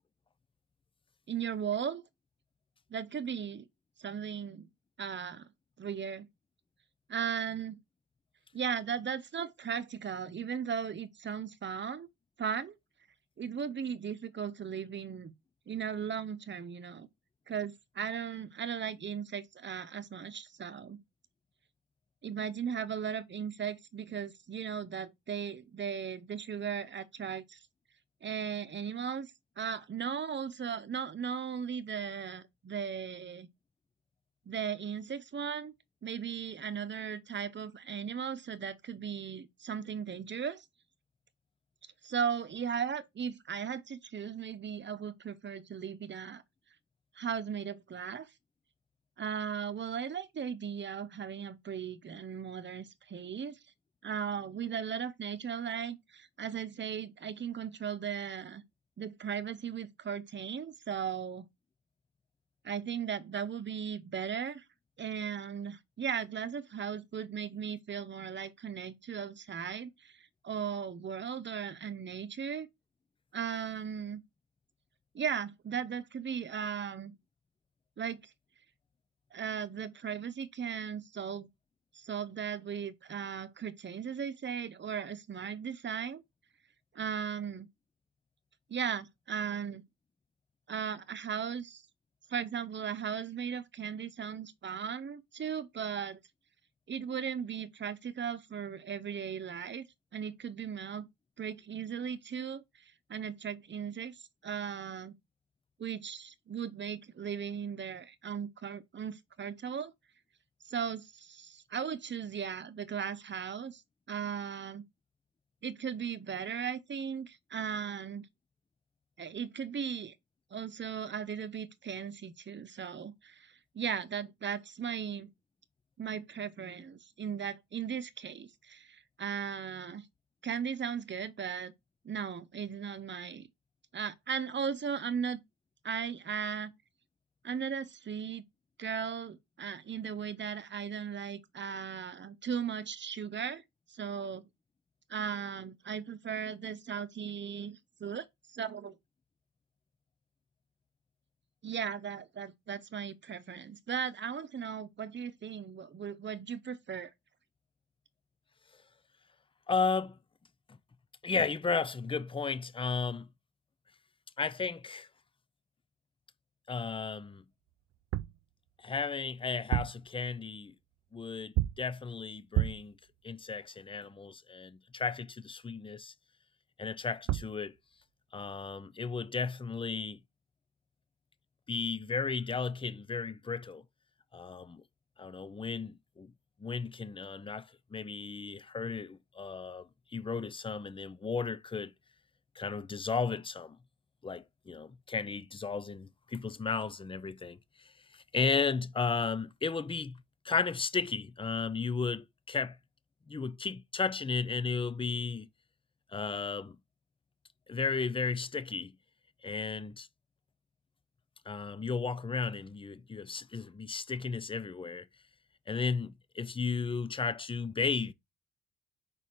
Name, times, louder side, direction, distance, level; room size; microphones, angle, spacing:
voice 1, 1.3-2.0 2.9-3.6 4.0-4.7 5.0-5.5 5.8-6.3 7.1-7.8 8.5-12.1 12.4-12.7 13.4-15.3 15.7-17.1 17.5-21.0 22.2-27.6 28.2-29.3 29.6-33.5 34.5-35.7 36.0-40.6 42.0-46.4 47.1-48.3 49.2-53.6 54.0-58.6 59.0-61.5 62.6-64.6 65.0-72.7 73.3-74.2 75.1-77.2 78.0-78.3 79.3-81.5 81.9-86.2 86.9-87.7 88.7-89.8 90.7-91.8 92.3-96.2 96.9-99.9 100.1-101.1 101.4-102.6 103.1-105.2 105.8-109.9 110.6-113.8 114.1-114.9 115.6-118.3 119.2-120.1 120.5-125.3 126.0-130.1 130.4-131.7 132.0-133.4 133.9-135.4 135.8-136.7 137.4-138.4 138.8-143.6 143.9-144.5 145.1-148.2 148.5-149.0 151.6-157.1, right 7 dB, 40° right, 0.9 m, -37 dB
voice 2, 159.7-160.2 161.2-163.3 164.4-165.1 166.7-167.4 168.8-170.7 171.1-172.9 173.2-176.1 176.8-177.7 178.3-180.2 181.7-183.8 184.3-184.8 185.2-186.3 186.6-189.9 190.1-191.9 192.6-193.8 194.2-197.6 198.1-202.8 203.3-205.5 206.1-206.8 207.7-208.9 209.4-210.1 211.5-215.1 215.7-218.1, left 5 dB, 20° left, 0.6 m, -34 dB
sound 1, 167.9-168.4 169.5-170.1 171.5-171.9 172.5-173.0 177.0-177.1 177.3-177.6, right 15 dB, 60° right, 0.4 m, -31 dB
5.3 x 4.3 x 4.6 m
cardioid pair, 90°, 30 cm